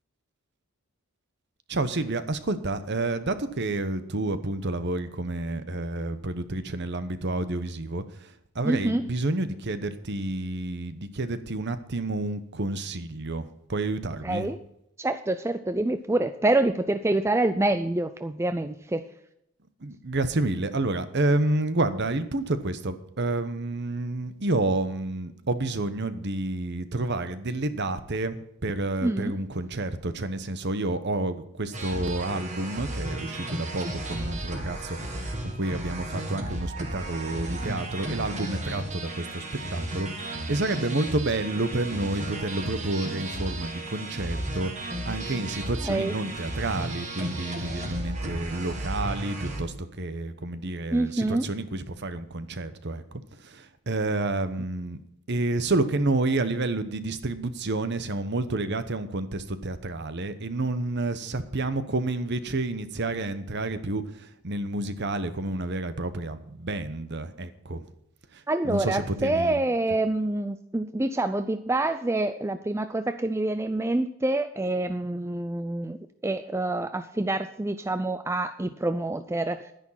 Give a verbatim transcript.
Ciao Silvia, ascolta, eh, dato che tu appunto lavori come eh, produttrice nell'ambito audiovisivo, avrei Mhm. bisogno di chiederti, di chiederti un attimo un consiglio. Puoi aiutarmi? Ok, certo, certo, dimmi pure. Spero di poterti aiutare al meglio, ovviamente. Grazie mille. Allora, ehm, guarda, il punto è questo. Ehm, io ho, ho bisogno di trovare delle date per, per Mm. un concerto, cioè nel senso io ho questo album che è uscito da poco con un altro ragazzo con cui abbiamo fatto anche uno spettacolo di teatro e l'album è tratto da questo spettacolo e sarebbe molto bello per noi poterlo proporre in forma di concerto anche in situazioni Ok. non teatrali, quindi mi viene in mente locali piuttosto che, come dire, Mhm. situazioni in cui si può fare un concerto, ecco. Ehm, e solo che noi a livello di distribuzione siamo molto legati a un contesto teatrale e non sappiamo come invece iniziare a entrare più nel musicale come una vera e propria band, ecco. Non so se Allora, potevi... se mm, diciamo di base la prima cosa che mi viene in mente è, mm, è, eh, affidarsi, diciamo, ai promoter.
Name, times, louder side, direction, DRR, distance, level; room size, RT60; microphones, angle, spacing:
voice 1, 1.7-14.5 19.8-39.5 39.7-55.0 55.3-67.8 68.3-69.6, right 2 dB, 50° right, 11 dB, 1.0 m, -29 dB
voice 2, 8.6-9.1 14.2-14.6 15.0-19.0 29.0-29.3 45.8-46.2 50.9-51.4 68.5-76.0 76.2-79.7, right 2 dB, 10° right, 10 dB, 0.4 m, -26 dB
sound 1, 31.7-49.6, right 1 dB, 30° right, 2.0 m, -34 dB
11.0 x 10.5 x 5.7 m, 0.78 s
head